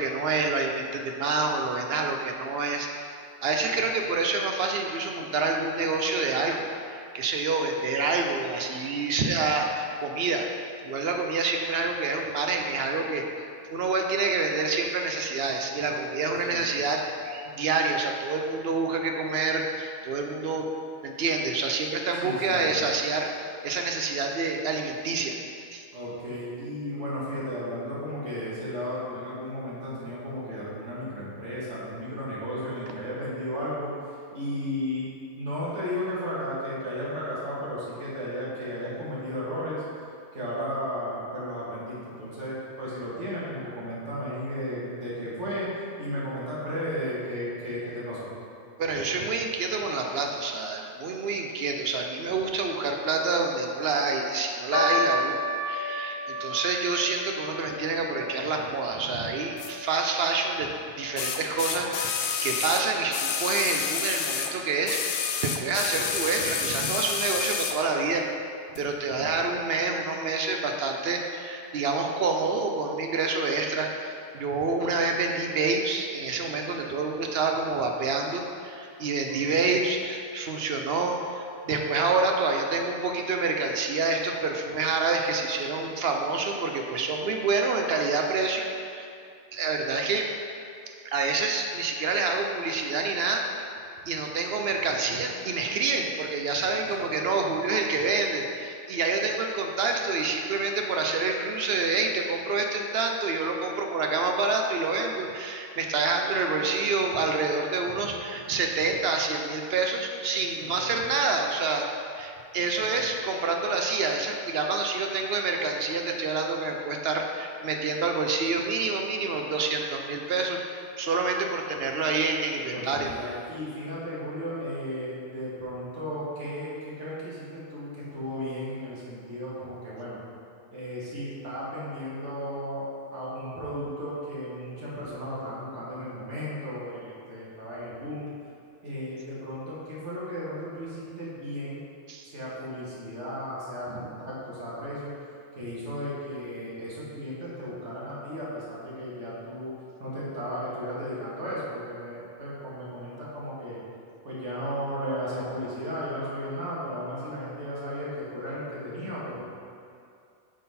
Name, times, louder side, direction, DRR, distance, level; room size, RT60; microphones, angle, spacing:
voice 1, 0.0-3.1 3.4-10.5 10.8-13.2 13.7-20.7 21.0-25.4 25.7-25.8 48.8-60.7 61.0-65.0 65.4-68.2 68.8-89.1 89.5-90.3 91.1-93.4 94.0-111.9 112.1-123.4 142.1-142.3 143.9-144.1, right 4 dB, 65° right, 3 dB, 0.8 m, -27 dB
voice 2, 22.2-22.8 25.9-33.9 34.3-35.1 35.4-39.8 40.3-45.7 46.0-48.3 74.7-74.9 79.3-79.7 96.8-97.1 110.5-111.0 112.6-113.1 122.7-130.2 130.7-132.9 133.1-138.3 138.8-141.8 142.2-145.1 145.6-149.7 150.0-153.8 154.2-159.4, equal, 80° right, -7 dB, 1.9 m, -34 dB
sound 1, 54.7-61.2 61.5-61.6 62.3-62.6 63.2-63.3 63.7-63.8, left 1 dB, 45° left, 1.2 m, -32 dB
sound 2, 59.6-59.7 61.2-64.6 64.9-67.8 68.8-68.9, left 6 dB, 65° left, 0.7 m, -29 dB
8.3 x 3.8 x 4.2 m, 2.4 s
omnidirectional pair, 1.2 m